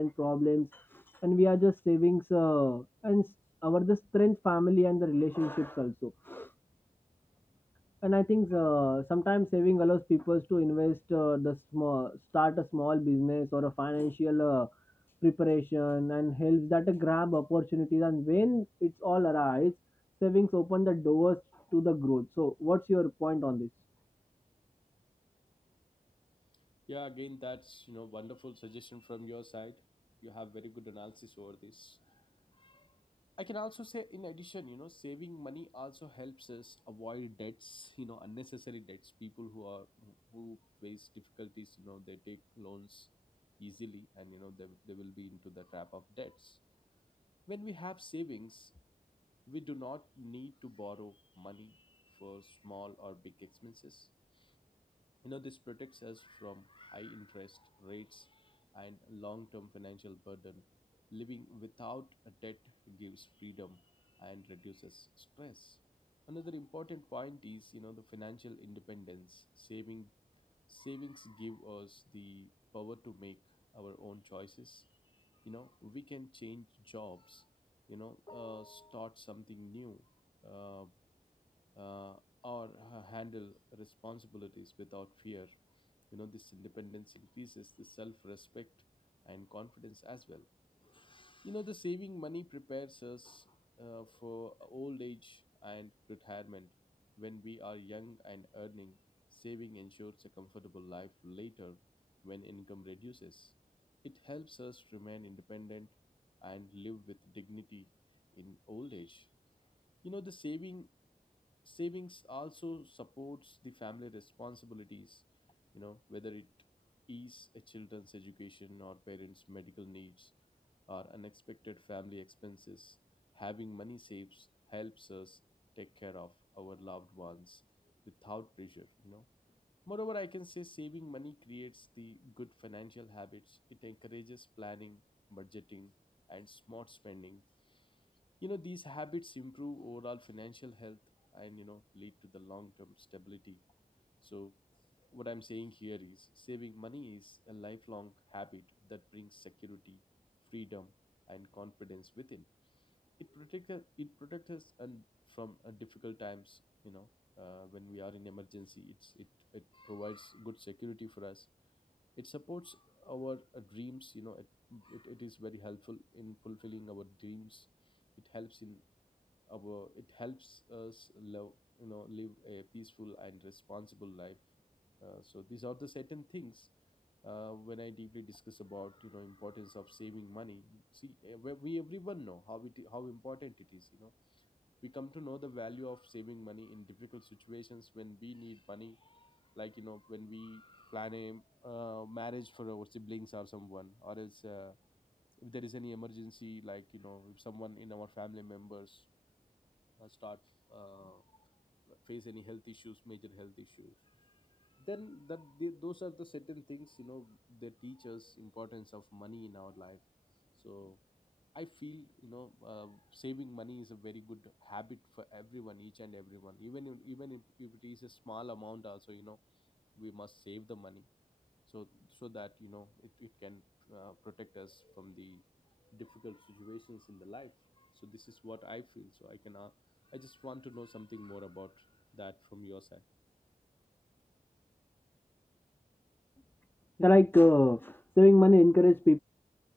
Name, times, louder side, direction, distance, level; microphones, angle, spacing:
voice 1, 0.0-3.3 3.6-6.5 8.0-14.7 15.2-19.7 20.2-21.4 21.7-23.7 237.0-239.2, left 1 dB, 15° left, 0.4 m, -27 dB
voice 2, 26.9-29.8 30.2-32.3 32.5-33.0 33.4-43.1 43.6-46.6 47.5-48.7 49.5-54.1 54.3-54.5 55.2-60.6 61.1-62.6 62.9-65.8 66.3-70.1 70.7-73.4 73.7-74.9 75.1-77.5 77.9-80.1 80.4-80.9 81.8-85.6 86.1-88.7 89.3-90.5 90.8-96.7 97.2-99.0 99.3-101.8 102.2-103.5 104.0-105.9 106.4-107.9 108.3-109.3 110.0-110.9 111.6-115.2 115.7-116.5 117.1-120.3 120.9-123.0 123.3-125.4 125.8-127.6 128.1-129.3 129.9-135.0 135.3-135.9 136.3-137.4 137.7-137.9 138.4-141.0 141.3-143.6 144.2-144.6 145.1-150.0 150.5-150.9 151.3-152.5 153.2-157.1 157.4-159.3 159.5-161.5 162.2-167.7 168.2-168.8 169.5-174.4 175.0-176.7 177.2-184.1 184.4-184.5 184.8-194.8 195.4-199.0 200.0-200.4 200.7-201.5 201.9-210.0 210.6-211.0 211.5-219.4 219.9-221.1 221.7-225.4 225.8-229.7 230.0-233.0, left 2 dB, 35° left, 1.4 m, -48 dB
wide cardioid pair, 55°, 15 cm